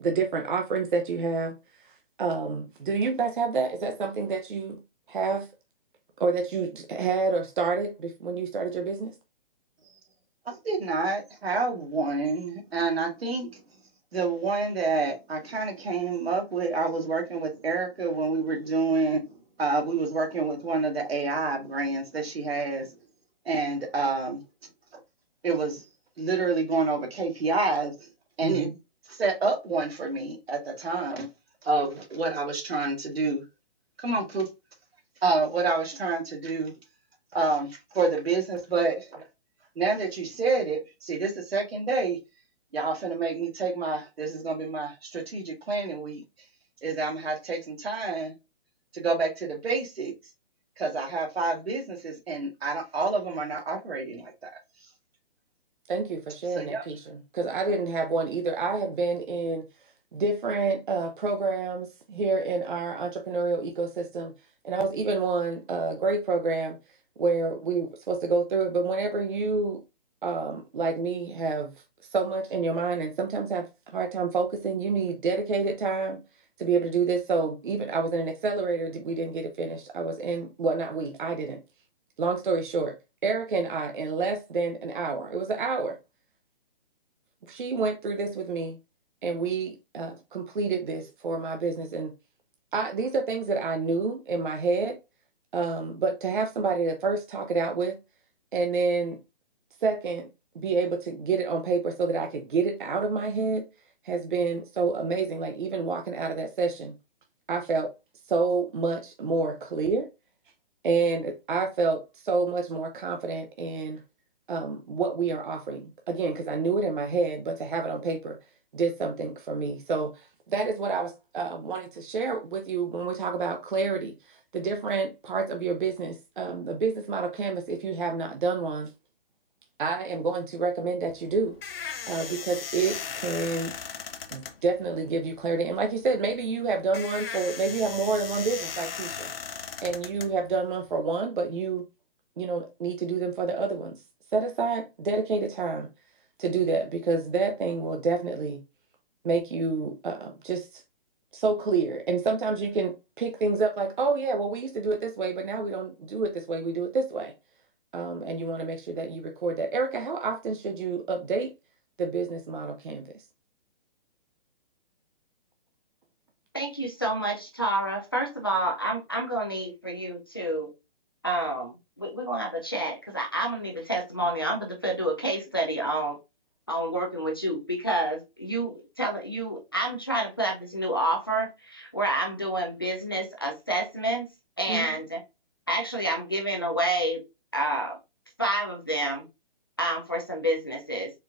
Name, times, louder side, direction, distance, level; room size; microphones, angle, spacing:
voice 1, 0.0-1.6 1.8-1.9 2.2-4.8 5.1-5.5 6.2-9.1 28.4-28.7 55.9-59.7 60.1-64.3 64.6-66.8 67.2-69.8 70.2-71.7 72.1-76.2 76.6-81.6 82.2-83.0 83.2-86.0 87.4-88.8 89.2-92.1 92.7-95.0 95.5-98.0 98.5-99.2 99.8-100.3 100.5-103.7 104.0-107.0 107.5-107.9 108.3-110.1 110.8-114.0 114.5-118.4 118.7-128.9 129.8-131.6 132.1-133.7 134.3-139.3 139.8-141.8 142.4-144.0 144.3-145.9 146.4-148.6 149.2-150.8 151.3-157.3 157.9-161.5 162.0-163.1 184.7-185.0, right 4 dB, 55° right, 0.6 m, -28 dB
voice 2, 10.4-13.6 14.1-19.3 19.6-22.9 23.4-24.4 25.4-25.8 26.2-28.1 28.4-28.7 29.1-31.3 31.6-33.4 34.0-34.5 35.2-36.7 37.3-39.2 39.7-42.2 42.7-46.2 46.8-48.3 48.9-50.1 50.8-54.3 56.5-56.8, right 3 dB, 85° right, 1.6 m, -28 dB
slow door hinges nm, 131.0-141.0, left 7 dB, 75° left, 0.7 m, -38 dB
voice 3, 166.5-170.7 171.2-176.2 176.7-184.3 184.6-185.2 185.7-187.2 187.5-188.0 188.4-189.2 189.8-191.1, right 1 dB, 25° left, 0.4 m, -29 dB
4.3 x 2.5 x 3.4 m
hypercardioid pair, 180°, 30 cm